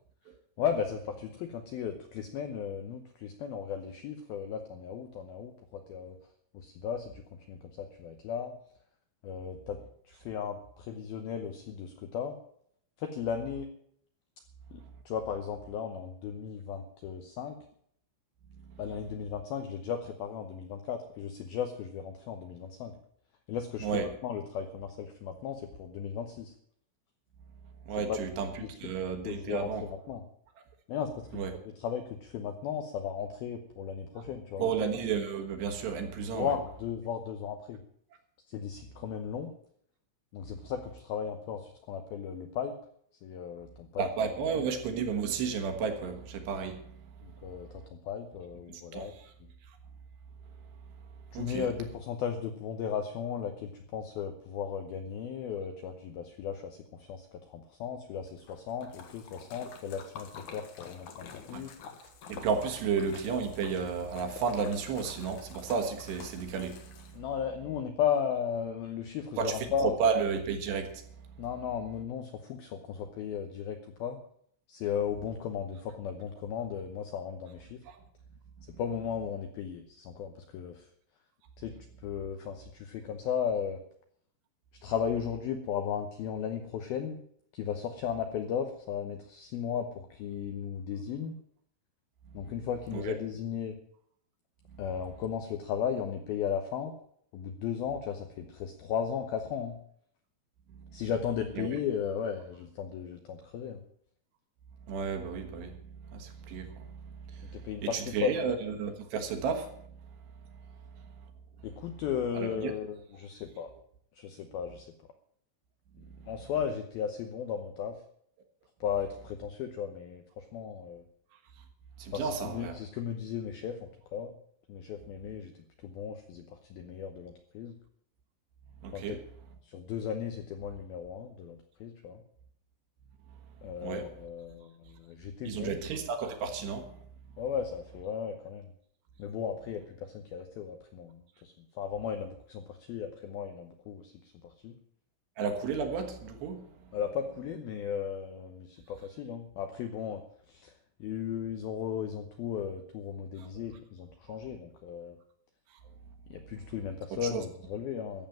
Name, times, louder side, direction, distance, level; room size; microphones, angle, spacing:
voice 1, 0.6-6.2 6.5-7.2 7.5-8.5 9.2-9.8 10.0-12.4 13.0-13.7 14.7-17.6 18.8-23.0 23.5-26.5 28.1-28.2 28.6-28.7 29.2-30.2 30.9-34.7 36.3-37.8 38.5-39.5 40.3-42.8 43.2-44.1 44.5-44.6 47.2-49.1 49.4-49.5 51.3-61.7 67.1-70.0 71.4-74.2 74.7-77.8 78.8-80.9 81.6-81.8 82.0-83.8 84.8-87.2 87.5-91.4 92.3-93.8 94.8-96.9 97.3-99.8 100.9-103.8 107.5-108.4 111.6-113.7 114.1-114.9 116.3-118.0 118.8-121.1 122.1-124.4 124.7-125.5 125.8-127.8 128.9-129.2 129.6-132.2 133.6-135.8 137.4-138.6 139.2-144.8 146.9-150.7 151.0-155.2 156.3-158.3, left 7 dB, 80° left, 2.2 m, -36 dB
voice 2, 23.8-24.1 27.9-29.9 31.3-31.5 34.6-36.5 44.0-47.1 48.9-49.3 51.3-51.7 61.5-61.6 62.3-67.2 69.4-71.0 77.9-78.0 78.7-78.8 92.9-93.2 100.7-101.0 101.6-101.7 104.9-109.8 112.4-112.7 116.0-116.3 122.0-122.8 128.8-129.2 133.8-134.1 135.4-137.0 145.4-146.7 153.4-153.5 157.1-157.4, right 6 dB, 70° right, 3.3 m, -33 dB
Splash splatter, 58.3-67.4, left 6 dB, 60° left, 2.2 m, -49 dB
14.5 x 7.5 x 8.8 m
omnidirectional pair, 5.6 m